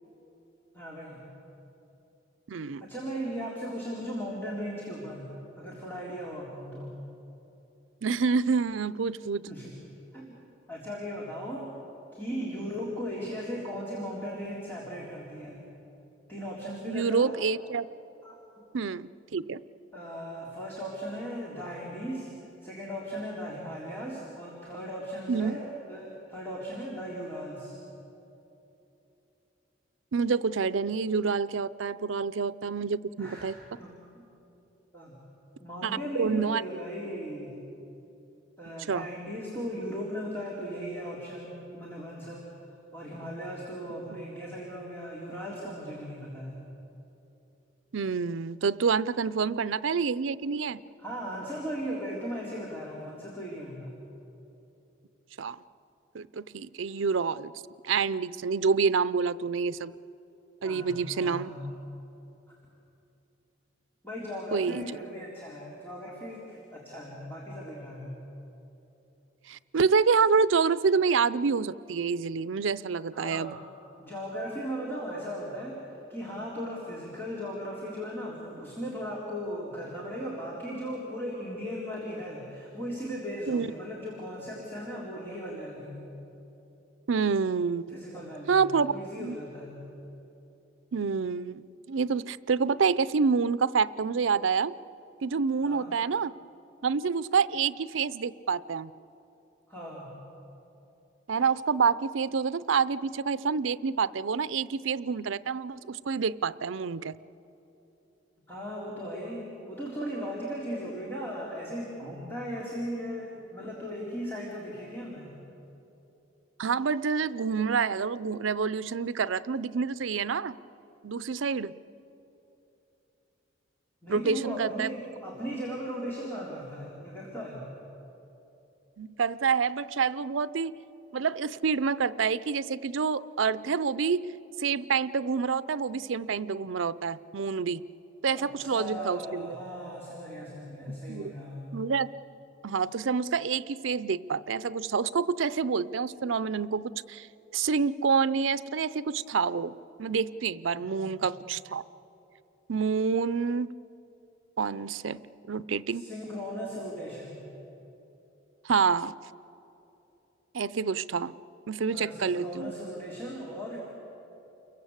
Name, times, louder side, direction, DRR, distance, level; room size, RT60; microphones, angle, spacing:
voice 1, 0.7-1.3 2.8-6.9 9.5-9.7 10.1-10.4 10.7-11.7 12.1-15.6 16.3-17.3 18.2-18.7 19.4-19.5 19.9-22.3 22.6-27.8 33.2-33.5 33.8-34.2 34.9-35.2 35.6-37.6 38.6-42.5 42.9-46.6 51.0-54.0 60.6-61.7 64.0-68.2 73.1-73.6 74.0-86.1 87.9-89.9 95.6-95.9 99.7-100.2 108.5-115.4 124.0-127.7 138.3-141.6 150.7-151.2 155.9-157.4 161.9-163.8, equal, 10° left, -5 dB, 3.9 m, -37 dB
voice 2, 2.5-2.8 8.0-9.4 16.9-17.9 18.7-19.6 25.3-25.6 30.1-33.5 35.8-36.6 38.9-39.1 47.9-50.8 55.4-55.6 56.1-57.5 57.8-59.9 60.6-61.5 64.5-64.8 69.5-73.5 83.5-83.7 87.1-88.0 88.5-89.4 90.9-94.7 95.2-96.3 96.8-98.9 101.3-107.2 116.6-120.6 121.0-121.7 124.1-124.9 129.0-130.7 131.1-134.2 134.6-137.8 138.2-139.6 141.1-141.3 141.7-142.1 142.6-147.3 147.5-149.7 150.0-151.8 152.7-153.7 154.6-155.2 155.5-156.0 158.6-159.1 160.5-161.3 161.7-162.7, right 5 dB, 85° right, 16 dB, 0.6 m, -27 dB
29.5 x 22.5 x 8.1 m, 3.0 s
head